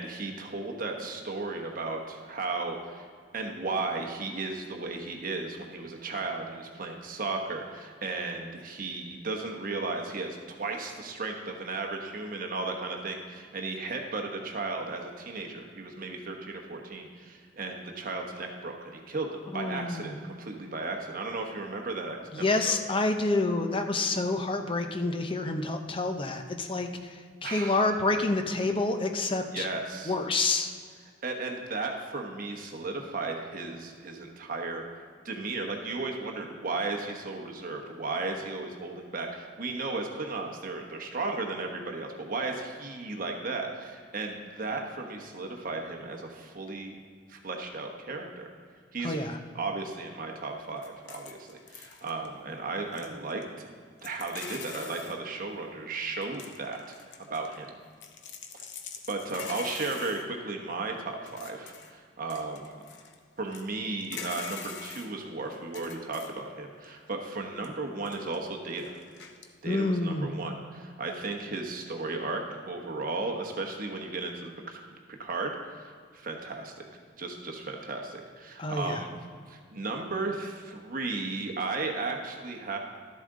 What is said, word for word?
He told that story about how and why he is the way he is. When he was a child, he was playing soccer, and he doesn't realize he has twice the strength of an average human and all that kind of thing, and he headbutted a child as a teenager. He was maybe thirteen or fourteen, and the child's neck broke, and he killed him by accident, completely by accident. I don't know if you remember that episode. Yes, I do. That was so heartbreaking to hear him tell, tell that. It's like Kaylar breaking the table, except yes. worse. And, and that, for me, solidified his his entire demeanor. Like, you always wondered, why is he so reserved? Why is he always holding back? We know as Klingons, they're, they're stronger than everybody else, but why is he like that? And that, for me, solidified him as a fully fleshed out character. He's oh, yeah. obviously in my top five, obviously. Um, and I, I liked how they did that. I liked how the showrunners showed that about him. But um, I'll share very quickly my top five. Um, for me, uh, number two was Worf. We've already talked about him. But for number one is also Data. Data mm. was number one. I think his story arc overall, especially when you get into the Picard, fantastic. Just, just fantastic. Oh, um, yeah. Number three, I actually have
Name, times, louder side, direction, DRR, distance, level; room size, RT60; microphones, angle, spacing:
voice 1, 0.0-3.1 3.3-22.2 22.6-22.8 27.4-27.8 29.5-30.1 31.2-46.9 47.3-48.5 48.9-49.2 49.5-53.7 54.0-56.9 57.3-57.7 58.5-58.6 59.1-62.8 63.4-69.0 69.6-74.8 75.2-76.7 77.2-79.2 79.5-82.8, right 3 dB, 50° right, 2 dB, 1.0 m, -35 dB
voice 2, 19.5-20.2 22.3-29.7 30.0-30.7 49.0-49.4 69.6-70.3 78.6-79.1, left 2 dB, 30° left, 6 dB, 0.6 m, -28 dB
sound 1, 50.8-52.3 52.9-53.4 54.0-55.2 56.2-57.6 58.0-60.3 61.3-61.9 62.3-63.1 63.5-63.6 64.0-65.1 65.5-66.4 66.8-66.9 67.5-67.7 68.0-68.5 68.8-69.5, left 6 dB, 70° left, 0.8 m, -44 dB
12.5 x 8.4 x 3.8 m, 2.1 s
head